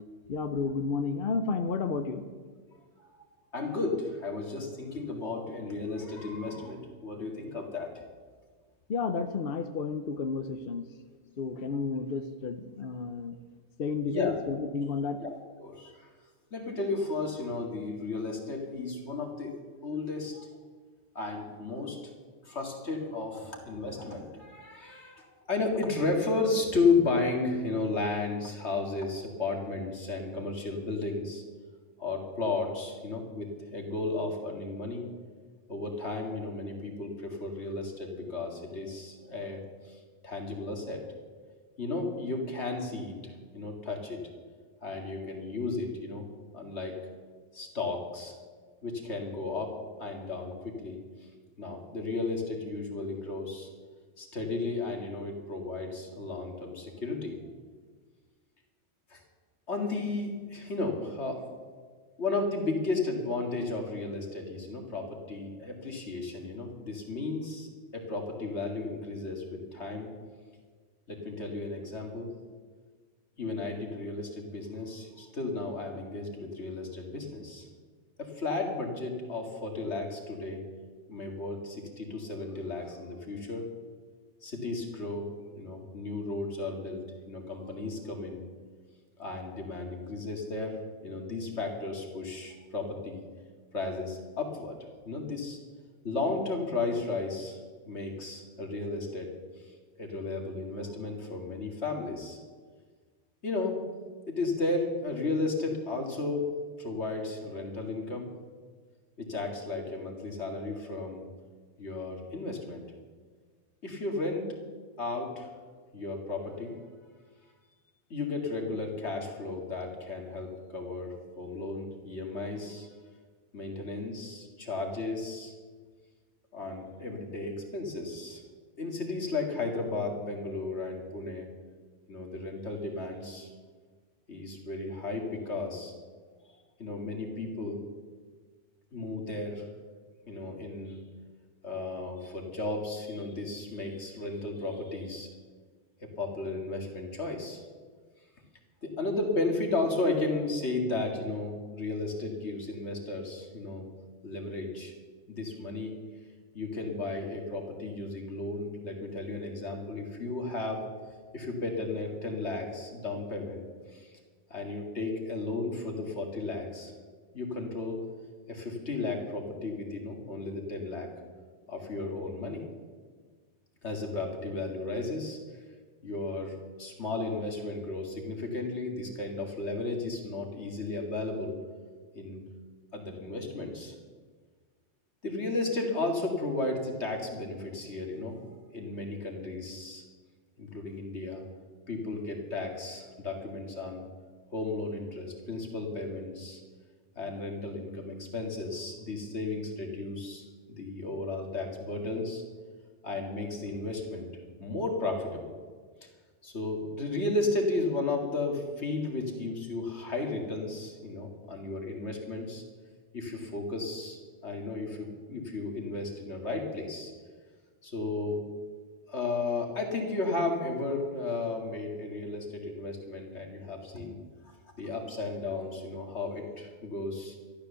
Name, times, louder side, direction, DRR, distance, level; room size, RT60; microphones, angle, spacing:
voice 1, 0.3-2.3 8.9-10.9 11.4-13.4 13.8-15.2, left 5 dB, 60° left, 7 dB, 0.9 m, -31 dB
voice 2, 3.5-7.9 14.1-14.4 15.2-16.1 16.5-19.6 19.8-20.5 21.1-22.0 22.4-31.4 32.0-35.1 35.7-41.0 41.8-44.2 44.8-46.3 46.5-47.0 47.5-48.3 48.8-49.7 50.0-51.0 51.6-53.7 54.2-57.4 59.1-59.2 59.7-61.4 62.2-70.1 71.1-72.3 73.4-77.7 78.2-80.6 81.1-83.7 84.4-85.3 85.6-88.4 89.2-90.8 91.0-93.2 93.7-94.8 95.1-95.6 96.0-97.6 97.9-99.3 99.6-99.7 100.0-102.4 103.4-103.8 104.3-106.5 106.8-108.3 109.2-111.2 111.8-112.8 113.8-114.5 115.0-115.5 115.9-116.8 118.1-122.9 123.5-125.6 126.5-128.4 128.8-131.5 132.1-133.5 134.3-135.9 136.8-137.8 138.9-139.6 140.3-141.0 141.6-145.3 146.0-147.6 148.8-153.9 154.2-154.9 155.3-155.9 156.5-160.8 161.3-163.6 163.9-164.1 164.5-166.9 167.3-168.1 168.5-171.1 171.7-172.7 173.8-175.4 176.0-181.6 182.1-182.4 182.9-183.9 185.2-188.4 188.7-190.0 190.6-191.4 191.9-194.0 194.5-196.6 197.2-202.4 203.0-204.3 204.6-205.6 206.0-206.1 206.4-212.6 213.1-217.1 217.8-218.4 219.1-224.2 224.8-227.4, left 3 dB, 85° left, 1 dB, 2.5 m, -34 dB
13.0 x 12.5 x 6.9 m, 1.5 s
omnidirectional pair, 1.1 m